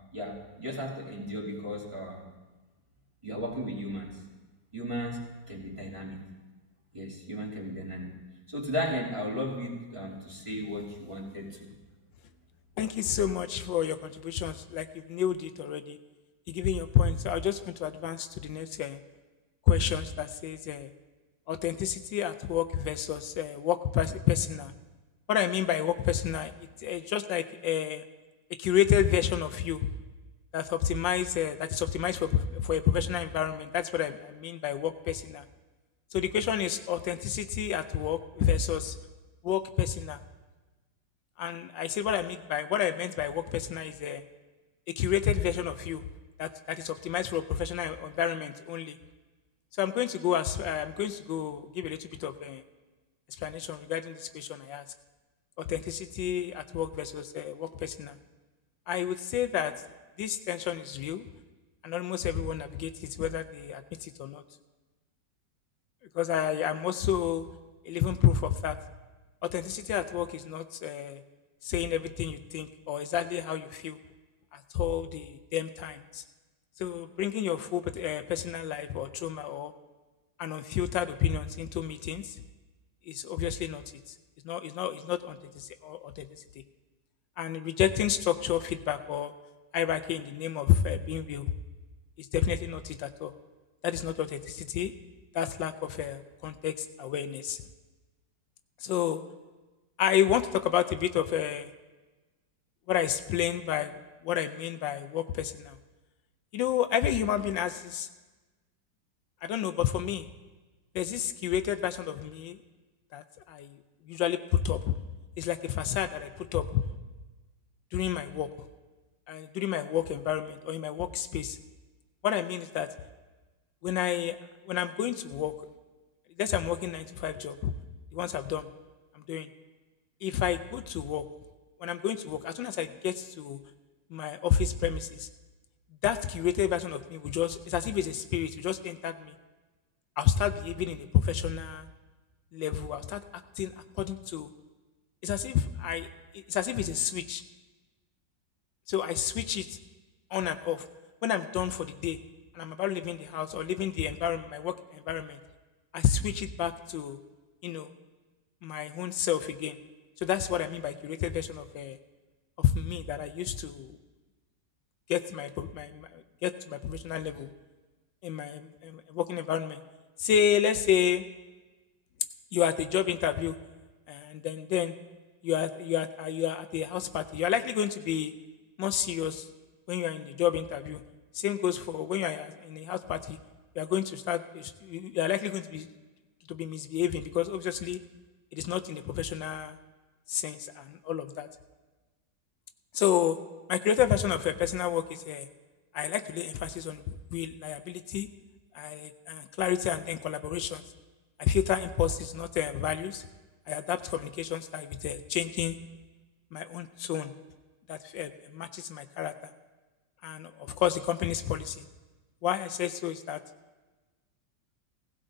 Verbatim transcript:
Yeah, you just have to endure because uh, you are working with humans. Humans can be dynamic. Yes, human can be dynamic. So to that end, I would love you um, to say what you wanted to. Thank you so much for your contributions. Like you've nailed it already. You're giving your points. So I just want to advance to the next uh, questions that says uh, authenticity at work versus uh, work pers- personal. What I mean by work personal, it's uh, just like a, a curated version of you that optimize uh, that is optimized for, for a professional environment. That's what I, I mean by work personal. So the question is authenticity at work versus work personal. And I said what I mean by what I meant by work persona is a, a curated version of you that, that is optimized for a professional environment only. So I'm going to go as uh, I'm going to go give a little bit of uh, explanation regarding this question I asked: authenticity at work versus uh, work persona. I would say that this tension is real, and almost everyone navigates it, whether they admit it or not. Because I am also a living proof of that. Authenticity at work is not uh, saying everything you think or exactly how you feel at all the damn times. So bringing your full uh, personal life or trauma or an unfiltered opinions into meetings is obviously not it. It's not. It's not. It's not authenticity. authenticity. And rejecting structure, feedback, or hierarchy in the name of uh, being real is definitely not it at all. That is not authenticity. That's lack of uh, context awareness. So I want to talk about a bit of uh, what I explained by what I mean by work personnel. You know, every human being has this, I don't know, but for me, there's this curated version of me that I usually put up. It's like a facade that I put up during my work and during my work environment or in my workspace. What I mean is that when I when I'm going to work, let's say I'm working nine to five job, the ones I've done, I'm doing. If I go to work, when I'm going to work, as soon as I get to my office premises, that curated version of me will just, it's as if it's a spirit, will just enter me. I'll start behaving in a professional level. I'll start acting according to, it's as if I, it's as if it's a switch. So I switch it on and off. When I'm done for the day and I'm about leaving the house or leaving the environment, my work environment, I switch it back to, you know, my own self again. So that's what I mean by curated version of uh, of me that I used to get my, my, my get to my professional level in my, in my working environment. Say, let's say you are at a job interview, and then then you are you are you are at a house party. You are likely going to be more serious when you are in the job interview. Same goes for when you are in a house party. You are going to start. You are likely going to be to be misbehaving because obviously it is not in the professional sense and all of that. So my creative version of a personal work is uh, I like to lay emphasis on reliability, I, uh, clarity, and then collaborations. I filter impulses, not uh, values. I adapt communication style with uh, changing my own tone that uh, matches my character, and of course the company's policy. Why I say so is that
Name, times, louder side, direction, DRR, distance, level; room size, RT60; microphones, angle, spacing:
voice 1, 0.1-2.2 3.2-4.1 4.7-5.2 5.5-6.2 6.9-8.2 8.5-11.7, equal, 15° right, -4 dB, 2.7 m, -35 dB
voice 2, 12.8-16.0 16.5-19.0 19.7-20.9 21.5-24.7 25.3-26.5 26.8-28.0 28.6-29.9 30.5-35.4 36.1-39.0 39.4-40.2 41.4-44.2 44.9-46.1 46.4-49.0 49.8-52.6 53.4-54.8 55.6-58.2 58.9-59.7 60.2-61.3 61.8-64.4 66.1-67.4 67.8-68.8 69.4-71.2 71.6-74.0 74.5-76.2 76.8-79.7 80.4-82.4 83.1-84.2 84.4-86.4 87.4-89.3 89.7-91.5 92.2-93.3 93.8-94.9 95.3-97.6 98.8-99.2 100.0-101.7 102.9-105.8 106.5-108.1 109.4-110.3 110.9-112.6 113.1-113.8 114.1-115.0 115.4-116.8 117.9-118.5 119.3-121.6 122.2-122.9 123.8-124.4 124.7-125.5 126.4-127.7 128.1-128.7 129.1-129.5 130.2-131.3 131.8-133.6 134.1-135.3 136.0-139.3 140.2-141.9 142.5-144.5 145.2-146.1 146.3-147.4 148.9-149.8 150.3-150.9 151.2-152.2 152.5-155.4 155.9-157.2 157.6-157.9 158.6-159.8 160.2-162.0 162.6-164.0 165.1-167.5 168.2-169.8 170.2-171.2 172.5-173.6 174.1-174.9 175.4-178.3 178.8-179.5 179.9-181.0 181.3-183.4 183.8-185.9 186.5-188.0 188.5-189.8 190.3-191.5 192.9-193.4 193.7-195.5 195.9-198.3 198.7-200.8 201.4-203.3 203.7-205.8 206.5-207.3 207.9-209.5 210.2-211.8 212.4-213.4, left 10 dB, 80° left, 9 dB, 1.3 m, -30 dB
17.5 x 16.0 x 2.6 m, 1.2 s
omnidirectional pair, 2.0 m